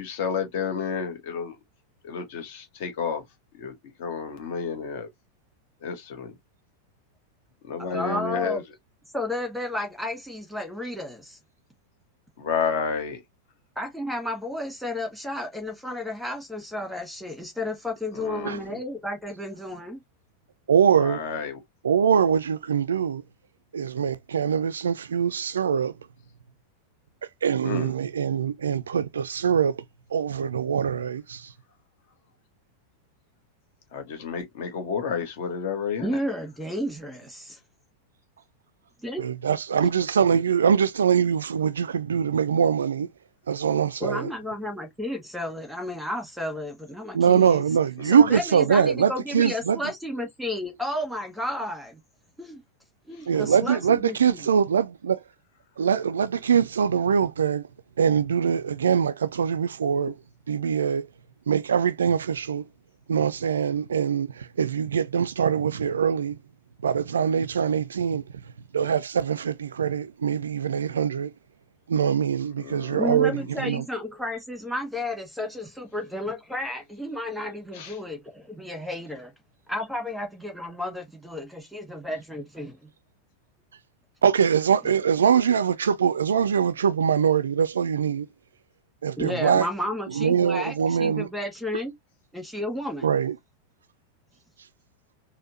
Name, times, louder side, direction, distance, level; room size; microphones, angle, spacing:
voice 1, 0.0-1.6 2.0-3.2 3.5-5.1 5.8-6.3 7.6-8.6 12.4-13.2 18.1-18.8 20.9-21.6 27.6-27.9 33.9-36.2 48.0-48.2 53.2-53.3 72.6-73.5 77.7-78.0, left 6 dB, 50° left, 1.3 m, -31 dB
voice 2, 7.9-8.6 9.1-11.4 13.8-20.0 36.0-37.6 39.0-39.3 39.8-40.1 44.0-47.6 48.0-52.0 52.4-52.6 53.1-54.4 73.0-79.3 79.7-82.8 89.2-90.7 91.0-91.9 92.3-93.1, left 1 dB, ahead, 1.7 m, -32 dB
voice 3, 20.7-21.2 21.8-23.2 23.7-25.9 27.4-29.8 30.1-31.5 39.2-43.1 43.5-44.3 47.1-49.8 53.3-55.2 55.8-57.7 58.0-60.1 60.5-61.1 61.5-62.6 63.1-66.4 66.8-68.4 68.7-71.3 71.9-73.8 84.2-88.3 89.0-89.7 90.1-91.3 93.0-93.4, right 7 dB, 70° right, 0.3 m, -23 dB
4.2 x 2.3 x 2.8 m
figure-of-eight pair, 90°, 0 cm